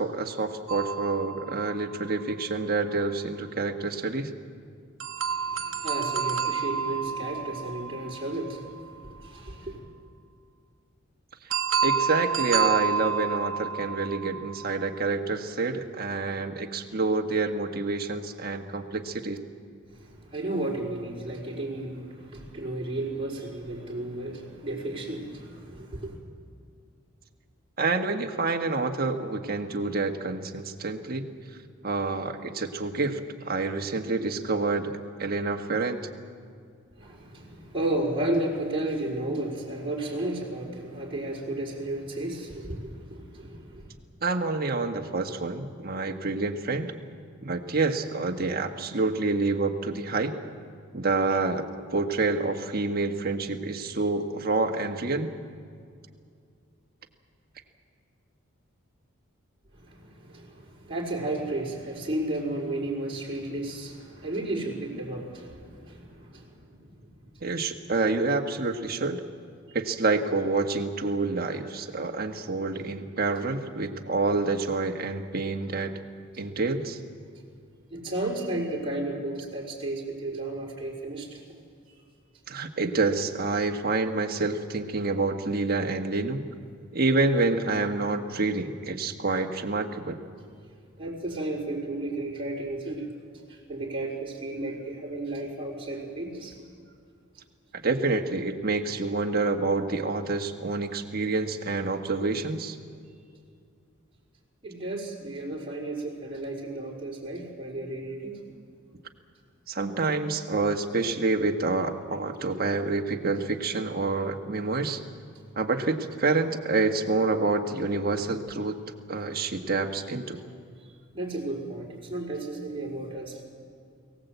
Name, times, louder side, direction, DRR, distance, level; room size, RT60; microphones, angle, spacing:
voice 1, 0.0-4.3 11.8-19.4 27.8-31.3 31.8-36.1 44.2-46.9 47.4-50.3 50.9-55.3 67.4-69.2 69.7-75.9 76.4-77.0 82.5-86.4 86.9-90.2 97.7-102.8 109.7-115.0 115.6-118.8 119.1-120.4, right 3 dB, 45° right, 4 dB, 1.4 m, -28 dB
sound 1, 0.7-2.4 5.0-8.9 11.5-15.0, right 6 dB, 65° right, 1.2 m, -30 dB
voice 2, 5.3-9.8 19.9-26.2 36.9-43.9 59.8-67.0 71.5-71.6 77.9-81.4 91.0-93.1 93.5-96.6 104.6-108.4 121.1-123.4, right 1 dB, 25° right, -3 dB, 4.6 m, -33 dB
23.0 x 18.0 x 8.1 m, 2.3 s
head